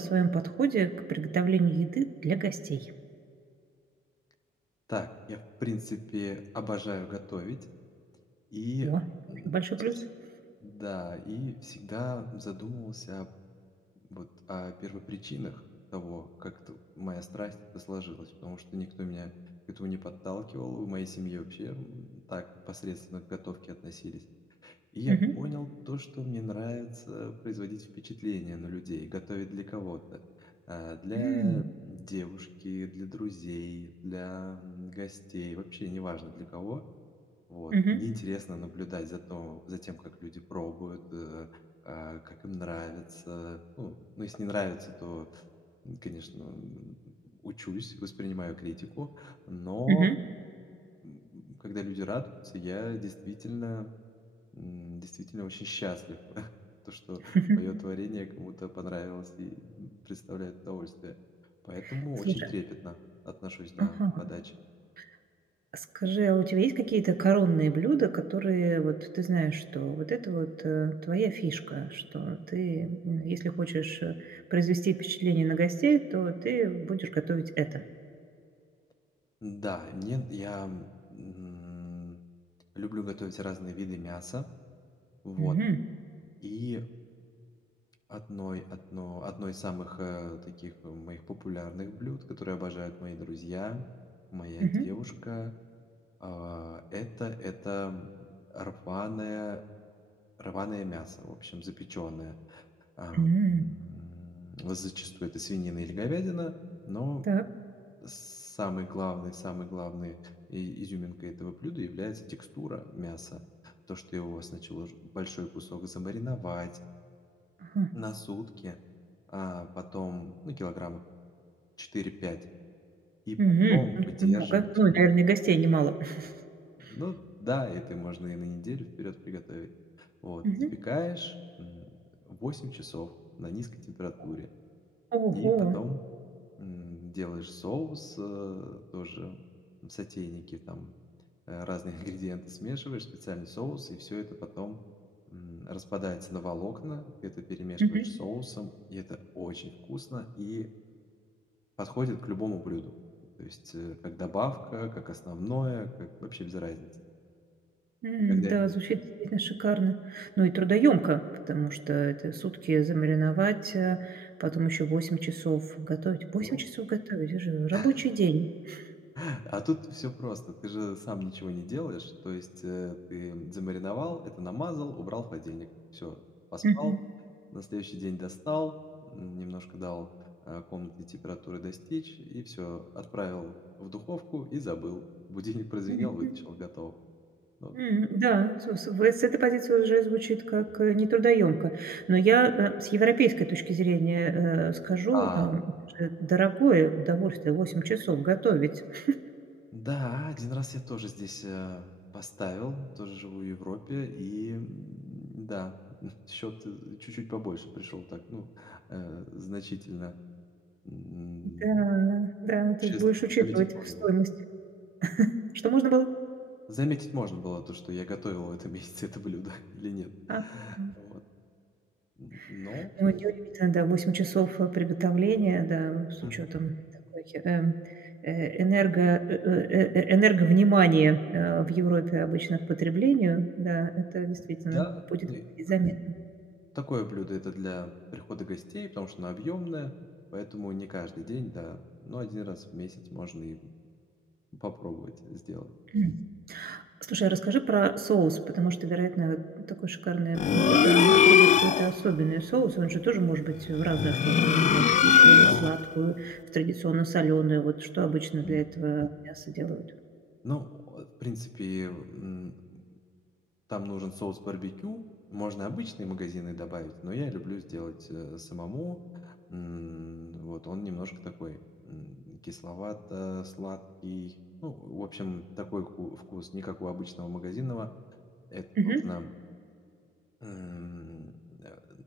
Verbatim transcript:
в своем подходе к приготовлению еды для гостей? Так, я, в принципе, обожаю готовить. И, О, м, большой плюс. вс да, и всегда задумывался вот о первопричинах того, как это моя страсть эта сложилась, потому что никто меня к этому не подталкивал. В моей семье вообще, м, так посредственно к готовке относились. И я Мгм. понял то, что мне нравится производить впечатление на людей, готовить для кого-то. А, для М. девушки, для друзей, для, м, гостей, вообще неважно для кого. Вот. Мне Мгм. интересно наблюдать за то за тем, как люди пробуют, э, а, как им нравится. Ну ну, если не нравится, то, м, конечно, м, учусь, воспринимаю критику, но, Мгм. м, когда люди радуются, я действительно, м, действительно очень счастлив, то, что моё творение кому-то понравилось и, м, представляет удовольствие. Поэтому очень Слушай трепетно отношусь, да, к Ага. подаче. Скажи, а у тебя есть какие-то коронные блюда, которые вот ты знаешь, что вот это вот, э, твоя фишка, что ты, м, если хочешь, э, произвести впечатление на гостей, то ты будешь готовить это? Да, мне я, м, люблю готовить разные виды мяса. Вот. Мгм. И одной одно одно из самых, э, таких моих популярных блюд, которые обожают мои друзья, моя Мгм. девушка, а, это это, м, рваное рваное мясо, в общем, запечённое. А, М. м, зачастую это свинина или говядина, но Так. самый главный самый главный и изюминкой этого блюда является текстура мяса. То, что его сначала ж большой кусок замариновать Ага. на сутки, а потом, ну, килограмма четыре пять, и Мгм. потом Это много. выдерживать. Ну, и, наверно, и гостей немало. Ну да, это можно и на неделю вперед приготовить. Вот. Мгм. Запекаешь, м, восемь часов на низкой температуре. И Ого! потом, м, делаешь соус, э, тоже в сотейнике, там, э, разные ингредиенты смешиваешь, специальный соус, и всё это потом, м, распадается на волокна. Ты это перемешиваешь с Мгм. соусом, и это очень вкусно и подходит к любому блюду. То есть, э, как добавка, как основное, как вообще без разницы. М, Когда да, звучит действительно шикарно. Ну и трудоёмко, потому что это сутки замариновать, э, потом ещё восемь часов готовить. восемь Ну часов готовить- это же рабочий день. А тут всё просто. Ты же сам ничего не делаешь. То есть, э, ты замариновал, это намазал, убрал в холодильник. Всё, поспал, Мгм. на следующий день достал, м, немножко дал, а, комнатной температуры достичь, и всё, отправил в духовку и забыл. Будильник прозвенел, Мгм. вытащил- готово. Ну М, да, с с в с этой позиции уже звучит как, э, не трудоёмко. Но я, э, с европейской точки зрения, э, скажу, А. эм, это же дорогое удовольствие- восемь часов готовить. Да, один раз я тоже здесь, э, поставил, тоже живу в Европе, и, м, да, счёт чуть-чуть побольше пришёл так, ну, э, значительно. М. Да, да, то есть Честно, будешь заметить учитывать в можно было. стоимость. Что можно было? Заметить можно было то, что я готовил в этом месяце это блюдо или нет. Ага. Вот. Н но Ой, неудивительно, да, восемь часов, э, приготовления, да, с Мгм. учётом такой, эм, э, энерго э э э энерговнимания, э, в Европе обычно к потреблению. Да, это действительно Да, будет ну и выглядеть заметно. такое блюдо- это для прихода гостей, потому что оно объёмное, поэтому не каждый день, да, но один раз в месяц можно и попробовать сделать. М. Слушай, а расскажи про соус, потому что, вероятно, такое шикарное блюдо, оно требует какой-то особенный соус. Он же тоже может быть в разную сторону влиять: в кислую, в сладкую, в традиционно солёную. Вот что обычно для этого мяса делают? Ну, в принципе, м, там нужен соус барбекю. Можно обычный магазинный добавить, но я люблю сделать, э, самому. М, вот он немножко такой, м, кисловато-сладкий. Ну, в общем, такой вку вкус, не как у обычного магазинного. Это Мгм. нужно м, э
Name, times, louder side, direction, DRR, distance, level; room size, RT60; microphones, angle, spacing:
voice 1, 0.0-2.9 8.8-9.0 9.4-9.9 25.1-25.3 31.2-31.6 37.7-38.0 49.9-50.2 57.3-57.6 61.8-62.0 62.2-62.5 63.8-64.2 65.0-65.1 65.9-77.8 85.4-85.8 94.6-94.9 103.2-103.6 107.3-107.4 117.6-117.9 123.4-126.3 126.9-127.0 130.4-130.7 135.1-135.8 147.8-148.1 158.0-161.2 161.5-168.9 176.6-177.0 185.9-186.3 187.7-195.6 195.9-199.2 211.6-213.7 214.0-214.3 215.0-215.3 215.6-216.1 220.3-220.4 220.8-220.9 222.3-226.7 227.1-234.9 235.1-235.2 235.6-236.1 245.9-246.1 246.5-246.8 247.1-259.8 278.8-279.0, right 5 dB, 50° right, 9 dB, 0.9 m, -26 dB
voice 2, 4.9-7.6 8.5-8.9 9.3-9.5 10.6-13.3 14.1-15.6 15.9-19.3 19.7-24.2 24.6-36.8 37.5-41.5 41.8-45.4 45.8-47.1 47.4-50.1 51.0-53.9 54.5-56.5 56.8-61.1 61.6-63.0 63.3-64.4 79.4-82.2 82.8-84.5 85.2-85.6 86.4-86.9 88.1-93.8 94.3-95.5 96.2-98.3 98.5-99.6 100.4-102.6 103.0-103.3 103.6-106.5 106.9-107.3 108.0-116.7 117.9-118.8 119.3-121.0 121.8-122.4 123.3-123.4 123.7-124.7 124.9-125.1 126.9-129.7 130.0-130.4 130.8-131.9 132.2-133.1 133.4-134.5 135.3-136.0 136.6-139.4 139.8-140.9 141.5-144.8 145.3-150.7 151.8-152.9 153.4-156.9 158.3-158.6 166.4-166.6 167.7-167.9 169.2-175.7 175.9-176.2 176.5-177.0 177.5-178.7 179.1-180.1 180.5-185.0 185.3-186.9 187.6-187.8 195.1-195.5 199.7-205.8 206.0-210.1 210.8-211.8 212.8-213.0 213.4-214.1 216.7-221.2 222.2-222.9 226.2-226.7 234.3-235.4 236.7-239.9 240.3-243.7 244.6-245.7 258.4-258.6 260.4-262.5 263.7-265.0 265.3-271.6 271.8-277.9 278.5-279.3 280.4-282.0, left 2 dB, 20° left, 7 dB, 1.0 m, -38 dB
sound 1, 250.4-252.0 253.8-255.9, left 8 dB, 35° left, 0.4 m, -19 dB
26.5 x 11.5 x 4.6 m, 2.4 s
cardioid pair, 90°, 20 cm